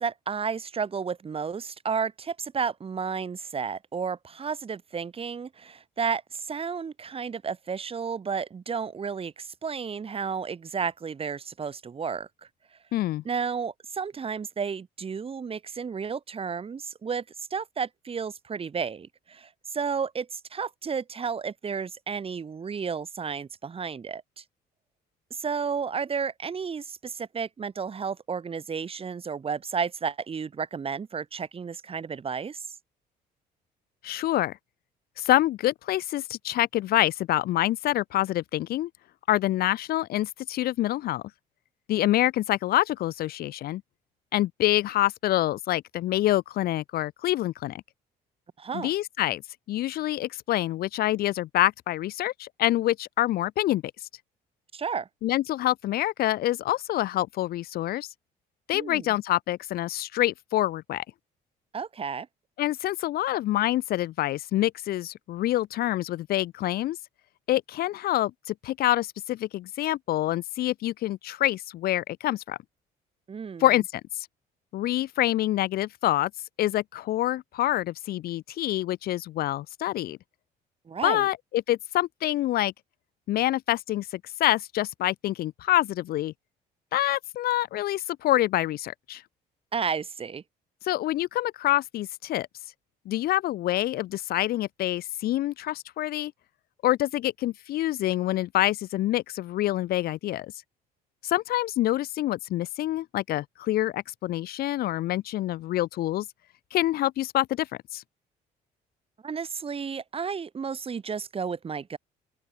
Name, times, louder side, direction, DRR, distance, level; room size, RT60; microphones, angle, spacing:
voice 1, 0.0-12.3 13.3-17.2 17.5-24.4 25.4-32.6 48.6-48.9 54.7-55.1 58.7-59.1 61.7-62.3 73.3-73.7 80.9-81.3 89.7-90.4 109.2-112.0, right 6 dB, 35° right, 5.2 m, -32 dB
voice 2, 12.9-13.2 34.0-34.6 35.2-38.9 39.3-41.2 41.9-43.8 44.3-47.8 48.7-49.4 49.7-53.8 55.2-58.1 58.7-61.0 62.6-67.0 67.5-72.6 73.6-74.3 74.7-76.3 76.6-80.2 81.0-82.7 83.3-86.3 86.9-89.2 90.8-92.5 93.1-96.3 96.8-100.5 101.2-106.3 106.7-108.0, left 14 dB, 65° left, 0.6 m, -26 dB
open air
cardioid pair, 110°, 17 cm